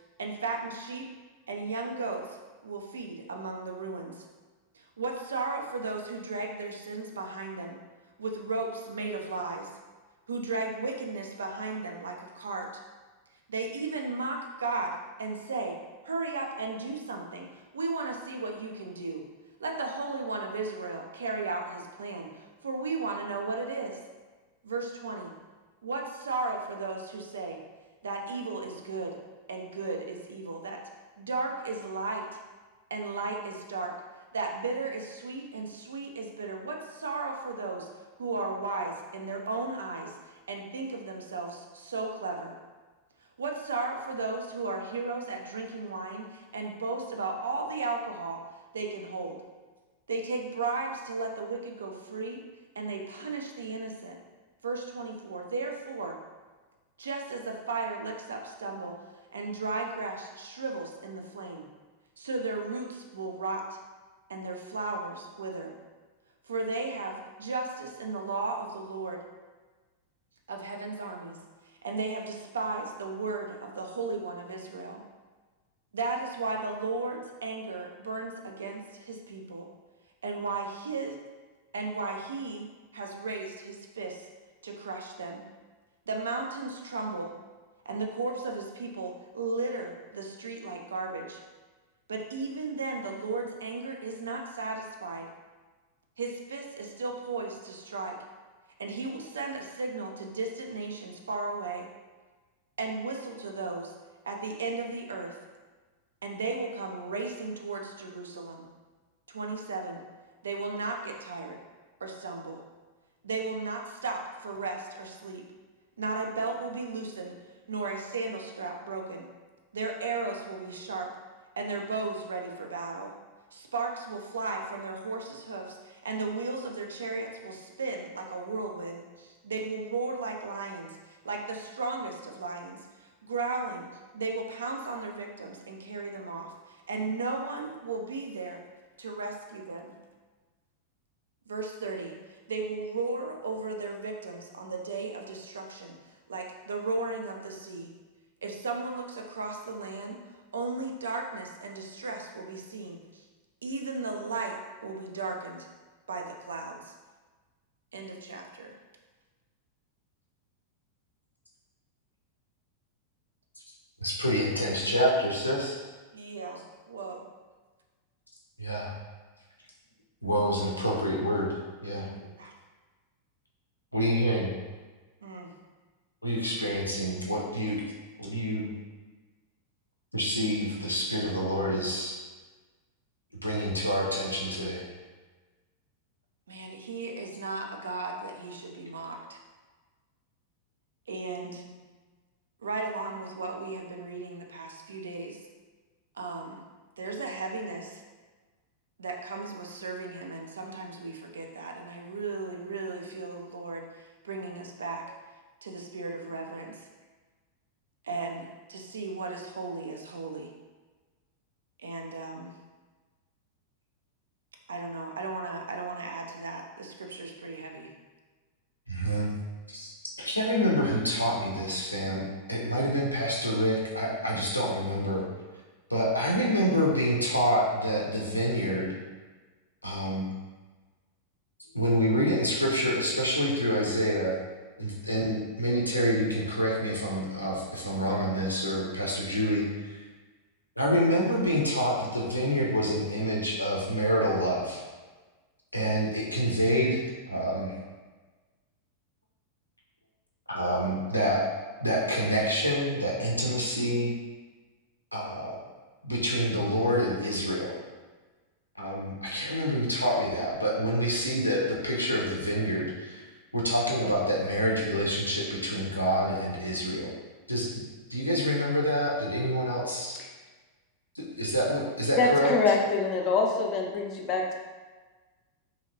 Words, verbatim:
and fattened sheep and young goats will feed among the ruins. What sorrow for those who drag their sins behind them with ropes made of lies, who drag wickedness behind them like a cart. They even mock God and say, "Hurry up and do something. We want to see what you can do. Let the Holy One of Israel carry out his plan, for we want to know what it is." Verse twenty, what sorrow for those who say that evil is good and good is evil, that dark is light and light is dark, that bitter is sweet and sweet is bitter. What sorrow for those who are wise in their own eyes and think of themselves so clever. What sorrow for those who are heroes at drinking wine and boast about all the alcohol they can hold. They take bribes to let the wicked go free, and they punish the innocent. Verse twenty-four, therefore, just as a fire licks up stubble and dry grass shrivels in the flame, so their roots will rot and their flowers wither. For they have justice in the law of the Lord of heaven's armies, and they have despised the word of the Holy One of Israel. That is why the Lord's anger burns against his people, and why his and why he has raised his fist to crush them. The mountains tremble, and the corpse of his people litter the street like garbage. But even then the Lord's anger is not satisfied. His fist is still poised to strike, and he will send a signal to distant nations far away, and whistle to those at the end of the earth, and they will come racing towards Jerusalem. twenty-seven. They will not get tired or stumble. They will not stop for rest or sleep. Not a belt will be loosened, nor a sandal strap broken. Their arrows will be sharp, and their bows ready for battle. Sparks will fly from their horses' hoofs, and the wheels of their chariots will spin like a whirlwind. They will roar like lions, like the strongest of lions. Growling, they will pounce on their victims and carry them off, and no one will be there to rescue them. Verse thirty, they will roar over their victims on the day of destruction, like the roaring of the sea. If someone looks across the land, only darkness and distress will be seen. Even the light will be darkened by the clouds. End of chapter. It's a pretty intense chapter, sis. Yeah, whoa. Yeah. Whoa is an appropriate word, yeah. What are you hearing? Mm. What are you experiencing? What do you, what do you perceive the Spirit of the Lord is bringing to our attention today? Man, he is not a God that he should be mocked. And right along with what we have been reading the past few days, um, there's a heaviness that comes with serving him, and sometimes we forget that. And I really, really feel the Lord bringing us back to the spirit of reverence and to see what is holy is holy. And um, I don't know. I don't want to. I don't want to add to that. The scripture is pretty heavy. Mm-hmm. I can't remember who taught me this, fam. It might have been Pastor Rick. I, I just don't remember. But I remember being taught that the vineyard, um, when we read it in Scripture, especially through Isaiah, and, and maybe Terry, you can correct me if I'm uh, if I'm wrong on this, or Pastor Julie. I remember being taught that the vineyard was an image of marital love, and it conveyed um, um, that that connection, that intimacy. Uh, between the Lord and Israel. Um, I can't remember who taught me that, but when we see the, the picture of the vineyard, we're talking about that marriage relationship between God and Israel. Does do you guys remember that? Did anyone else? Is that is that That's correct? That's correct, and it also then brings you back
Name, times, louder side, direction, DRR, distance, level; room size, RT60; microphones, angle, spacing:
voice 1, 0.2-1.0 1.5-4.2 4.7-7.8 8.2-9.7 10.3-12.7 13.5-15.8 16.0-19.2 19.6-24.0 24.6-25.3 25.8-27.6 28.0-29.2 29.5-30.8 31.2-32.3 32.9-33.9 34.3-37.9 38.2-42.6 43.4-48.4 48.7-49.4 50.1-52.4 52.8-54.2 54.6-56.2 57.0-59.0 59.3-61.6 62.2-63.8 64.3-65.7 66.4-69.2 70.5-71.4 71.8-75.0 75.9-79.7 80.2-81.2 81.7-82.7 82.9-84.3 84.6-85.4 86.1-87.3 87.9-91.4 92.1-95.3 96.2-98.2 98.8-101.9 102.8-103.9 104.3-105.4 106.2-108.7 109.3-110.0 110.4-111.6 112.0-112.6 113.2-115.4 116.0-117.4 117.7-119.3 119.7-121.1 121.6-123.2 123.5-133.9 134.1-138.6 139.0-139.9 141.5-142.1 142.5-146.0 146.3-147.9 148.4-150.2 150.5-153.2 153.6-154.6 154.8-155.7 156.1-156.9 157.9-158.8 166.1-167.3 172.2-172.5 175.2-175.5 186.5-189.4 191.1-191.6 192.6-195.4 196.1-196.7 197.0-198.0 199.0-205.0 205.6-206.9 208.0-210.5 211.8-212.5 214.7-217.9, right 3 dB, 70° right, 3 dB, 0.3 m, -35 dB
voice 2, 164.0-165.8 168.6-168.9 170.2-171.6 171.8-172.1 173.9-174.5 176.2-177.8 178.2-178.7 180.1-182.2 183.4-184.8 218.9-219.3 219.7-219.9 220.2-222.2 222.5-225.2 225.9-228.9 229.8-230.3 231.7-234.4 234.8-240.0 240.8-244.8 245.7-247.8 250.5-251.5 251.8-254.1 255.1-255.5 256.0-257.7 258.8-263.2 263.5-267.1 267.5-267.8 268.1-270.2 271.1-272.5, equal, 90° left, -3 dB, 0.5 m, -27 dB
voice 3, 272.2-274.5, left 3 dB, 35° left, 1 dB, 0.5 m, -25 dB
2.8 x 2.8 x 2.6 m, 1.3 s
figure-of-eight pair, 90°, 0 cm